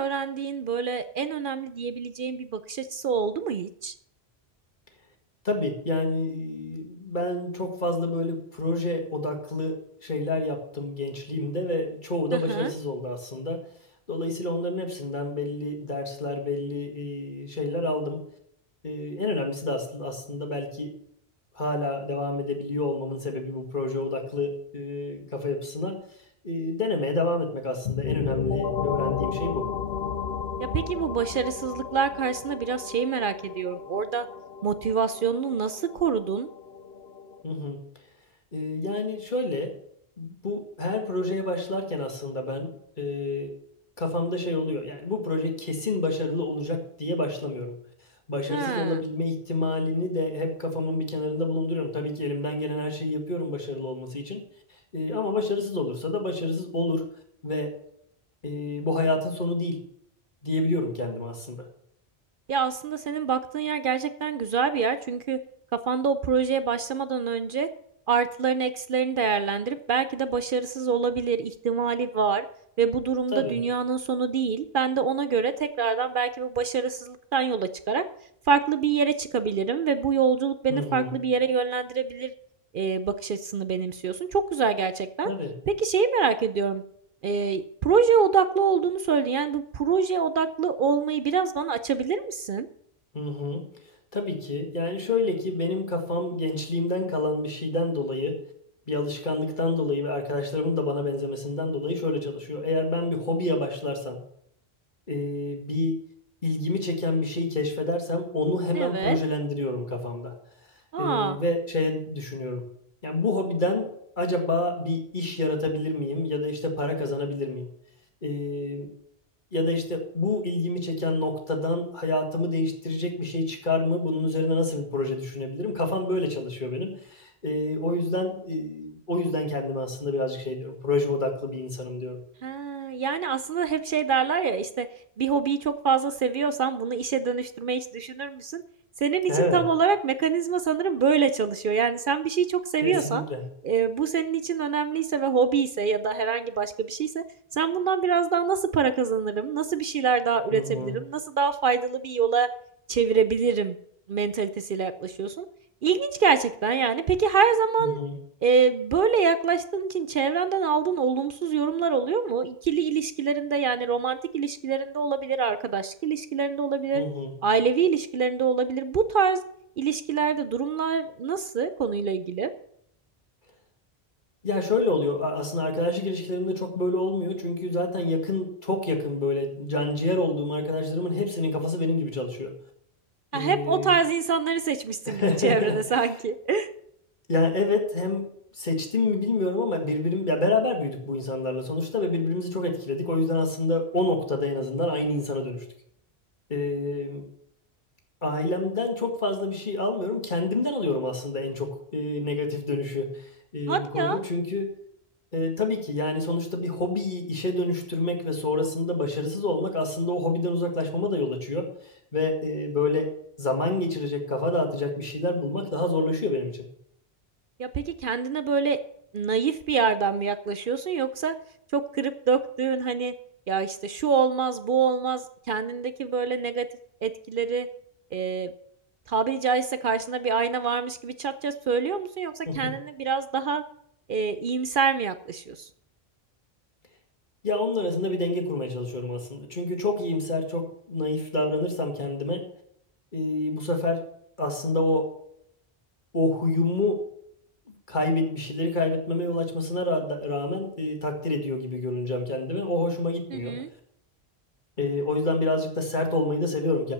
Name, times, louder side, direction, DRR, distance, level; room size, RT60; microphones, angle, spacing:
voice 1, 0.0-3.9 12.3-12.7 30.6-34.3 34.6-36.5 48.5-49.0 62.5-65.4 65.9-67.7 68.1-72.5 72.8-78.0 78.5-82.3 82.7-85.3 85.7-86.8 87.2-92.7 108.7-109.2 110.9-111.4 132.4-134.9 135.2-138.6 139.0-143.2 143.6-147.2 147.5-152.5 152.9-153.8 154.1-155.5 155.8-158.0 158.4-167.0 167.4-169.4 169.8-172.5 183.3-186.7 203.7-204.2 217.6-218.8 219.1-221.3 221.7-223.1 223.5-226.7 227.0-227.7 228.1-228.5 229.1-233.6 234.1-235.7 253.3-253.7, right 6 dB, 60° right, 12 dB, 0.7 m, -25 dB
voice 2, 5.4-9.8 10.0-13.6 14.1-18.2 18.8-20.9 21.6-26.0 26.4-29.6 37.4-37.8 38.5-39.7 40.2-42.7 43.0-43.5 44.0-47.7 48.3-54.4 54.9-57.0 57.4-57.7 58.4-59.8 60.4-61.6 73.3-73.6 80.7-81.1 85.2-85.5 93.1-93.6 94.1-98.4 98.9-104.2 105.1-106.0 106.4-110.3 111.0-112.6 113.0-113.9 114.2-117.7 118.2-118.9 119.5-132.2 139.3-139.6 142.8-143.4 150.5-151.0 157.8-158.1 166.9-167.3 174.4-182.5 183.3-184.0 185.1-185.8 187.3-195.6 196.5-197.2 198.2-204.7 205.3-213.1 213.4-216.5 232.5-232.7 237.4-242.4 243.1-244.0 244.4-245.1 246.1-247.0 247.7-253.5 254.8-256.9, left 2 dB, 50° left, 3 dB, 2.3 m, -28 dB
sound 1, 27.8-37.4, left 7 dB, 75° left, 1.0 m, -33 dB
14.0 x 5.4 x 6.8 m, 0.71 s
omnidirectional pair, 1.1 m